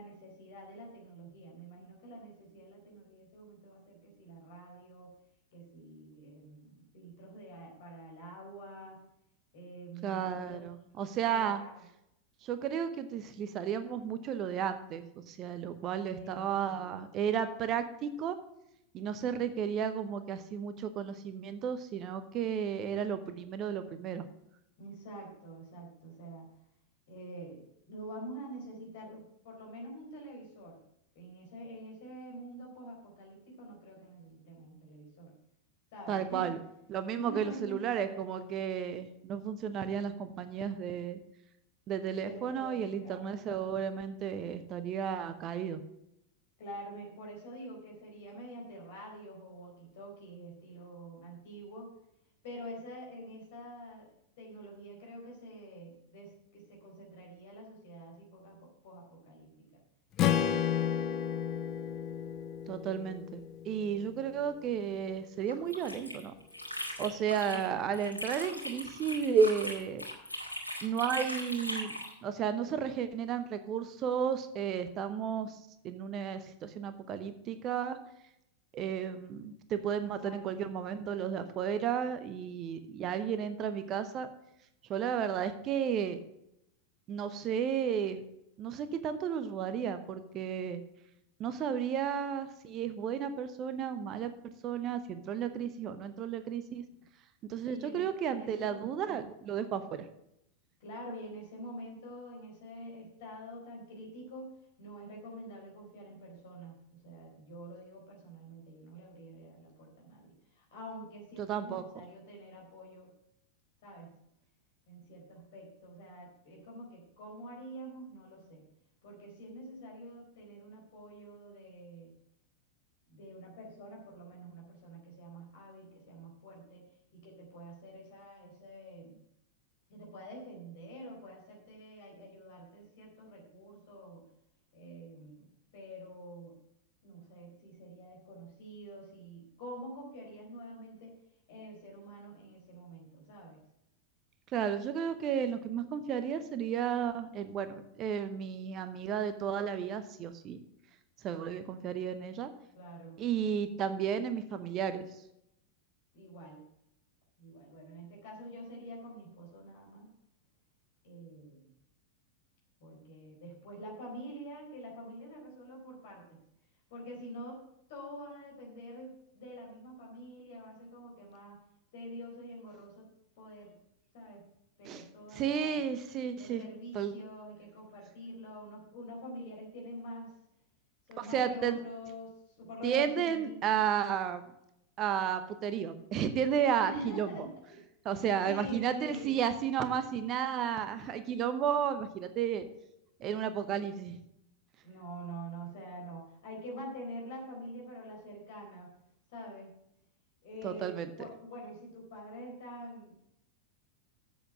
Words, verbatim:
necesidad de la tecnología. Me imagino que la necesidad de la tecnología en este momento va a ser que si la radio, que si eh, filtros de, para el agua. Eh, claro, o sea, yo creo que utilizaríamos mucho lo de antes, o sea, lo cual estaba, era práctico y no se requería como que así mucho conocimiento, sino que era lo primero de lo primero. Exacto, exacto, o sea, eh, lo vamos a necesitar, por lo menos un televisor. En ese, en ese mundo post-apocalíptico no creo que necesitemos un televisor. ¿Sabes? Tal cual, lo mismo que los celulares, como que no funcionarían las compañías de, de teléfono y el internet seguramente estaría caído. Claro, por eso digo que sería mediante radios o walkie-talkie, estilo antiguo, pero esa, en esa tecnología creo que se, des, que se concentraría la sociedad así post-apocalíptica. Totalmente. Y yo creo que sería muy violento, ¿no? O sea, al entrar en crisis de, no hay, o sea, no se regeneran recursos, eh, estamos en una situación apocalíptica, eh, te pueden matar en cualquier momento los de afuera y, y alguien entra a mi casa. Yo la verdad es que no sé, no sé qué tanto lo ayudaría, porque no sabría si es buena persona o mala persona, si entró en la crisis o no entró en la crisis. Entonces yo creo que ante la duda lo dejo afuera. Claro, y en ese momento, en ese estado tan crítico, no es recomendable confiar en personas. O sea, yo lo digo personalmente, yo no le abriría la puerta a nadie. Aunque sí yo es tampoco. Necesario tener apoyo, ¿sabes? En cierto aspecto. O sea, es como que, ¿cómo haríamos? No lo sé. Porque sí es necesario tener un apoyo de, de una persona, por lo menos una persona que sea más hábil, que sea más fuerte y que te pueda hacer esa, ese, que te pueda defender o pueda hacerte, ayudarte en ciertos recursos, eh, pero no sé si sería desconocido, si, ¿cómo confiarías nuevamente en el ser humano en ese momento, sabes? Claro, yo creo que lo que más confiaría sería, eh, bueno, eh, mi amiga de toda la vida, sí o sí, seguro que confiaría en ella, Claro, y también en mis familiares. igual, igual. Bueno, en este caso yo sería con mi esposo nada más, eh, porque después la familia, que la familia se resuelva por partes, porque si no, todos van a depender de la misma familia, va a ser como que más tedioso y engorroso poder, ¿sabes? Tener todos Sí, sí, los sí. Tal- servicios, hay que compartirlo, unos, unos familiares tienen más, O son más que sea, te- otros, por lo menos, tienden a, a puterío, tiende a quilombo. O sea, sí, imagínate si sí. así nomás, sin nada hay quilombo, imagínate en un apocalipsis. No, no, no, o sea, no. Hay que mantener la familia, pero la cercana, ¿sabes? Eh, Totalmente. por- bueno, y si tus padres están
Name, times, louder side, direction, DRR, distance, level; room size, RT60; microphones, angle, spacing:
voice 1, 0.0-5.1 5.5-9.0 9.5-10.6 11.3-11.7 16.1-16.9 24.8-26.5 27.1-30.8 31.2-35.3 35.9-36.5 37.1-38.4 42.2-43.2 46.6-51.9 52.4-54.1 54.4-59.8 67.3-67.9 80.1-80.4 96.9-97.0 97.7-98.8 100.8-104.5 104.8-113.1 113.8-114.1 114.9-118.6 119.0-122.1 123.1-126.8 127.1-129.2 129.9-134.2 134.7-135.5 135.7-136.6 137.0-141.1 141.5-143.6 152.7-153.2 156.1-156.6 157.4-160.1 161.0-161.7 162.8-166.4 166.9-167.6 167.9-171.6 171.9-173.1 173.4-173.8 174.1-174.5 174.8-175.8 176.4-180.3 181.1-183.6 186.8-187.8 188.1-189.3 194.8-198.9 199.3-199.8 200.4-203.2, right 1 dB, 55° left, -1 dB, 4.1 m, -46 dB
voice 2, 10.0-11.6 12.4-18.4 18.9-24.3 36.1-36.6 36.9-41.2 41.9-45.8 62.7-66.3 67.0-70.0 70.8-78.0 78.7-84.3 84.9-86.2 87.1-88.2 88.6-90.8 91.4-94.3 94.6-96.8 97.4-100.1 111.4-111.8 144.5-150.6 151.2-152.5 153.2-155.0 174.8-175.1 175.3-176.7 176.9-177.1 181.2-181.8 182.8-184.4 185.0-187.3 188.0-192.7 193.2-194.2 200.6-201.3, right 8 dB, 35° right, 10 dB, 0.8 m, -33 dB
Strum, 60.2-64.4, left 9 dB, 35° left, 0.7 m, -32 dB
sound 1, 65.5-67.7 67.9-72.1, left 1 dB, 85° right, 2.2 m, -39 dB
7.8 x 7.0 x 7.4 m, 0.80 s
figure-of-eight pair, 90°, 0 cm